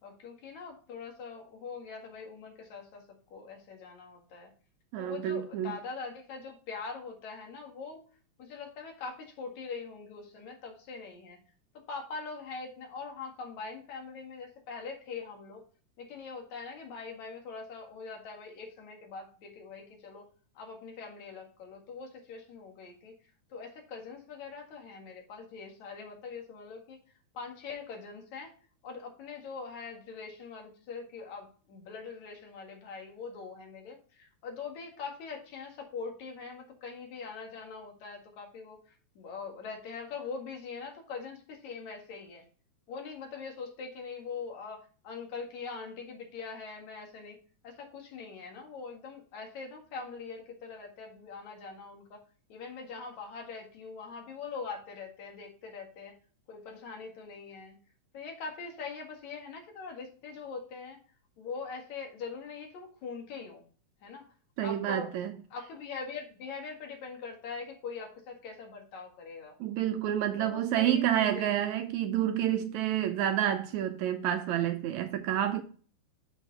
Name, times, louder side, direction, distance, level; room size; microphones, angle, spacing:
voice 1, 0.0-3.0 3.3-4.5 5.0-8.0 8.4-11.4 11.7-15.6 16.0-20.3 20.6-23.1 23.5-27.0 27.3-28.5 28.8-38.8 39.2-42.4 42.9-47.4 47.6-52.2 52.5-56.1 56.5-57.8 58.1-61.0 61.4-63.6 64.0-64.2 64.6-65.1 65.5-69.6 70.4-71.7, left 5 dB, 65° left, 3.1 m, -42 dB
voice 2, 4.9-5.8 64.6-65.3 69.6-75.6, right 11 dB, 75° right, 1.8 m, -29 dB
7.5 x 5.9 x 4.0 m
omnidirectional pair, 3.7 m